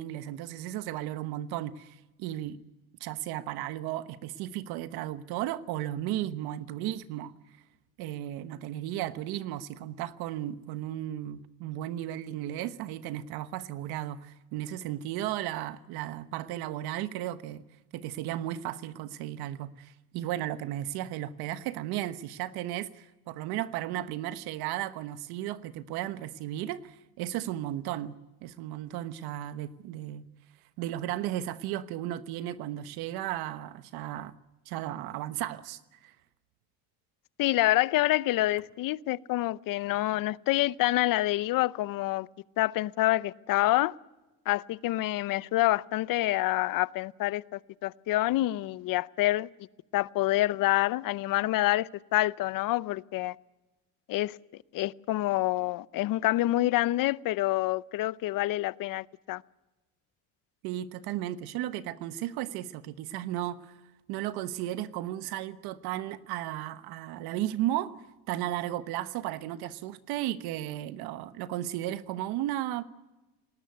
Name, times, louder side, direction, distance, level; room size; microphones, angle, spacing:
voice 1, 0.0-2.6 3.0-7.3 8.0-17.6 17.9-30.2 30.8-34.3 34.7-36.1 60.6-63.7 64.1-67.9 68.3-72.8, right 13 dB, 85° right, 1.2 m, -35 dB
voice 2, 37.4-42.3 42.6-44.0 44.5-49.5 49.9-53.4 54.1-59.4, left 17 dB, 60° left, 0.7 m, -27 dB
19.5 x 18.5 x 9.4 m
cardioid pair, 115°, 37 cm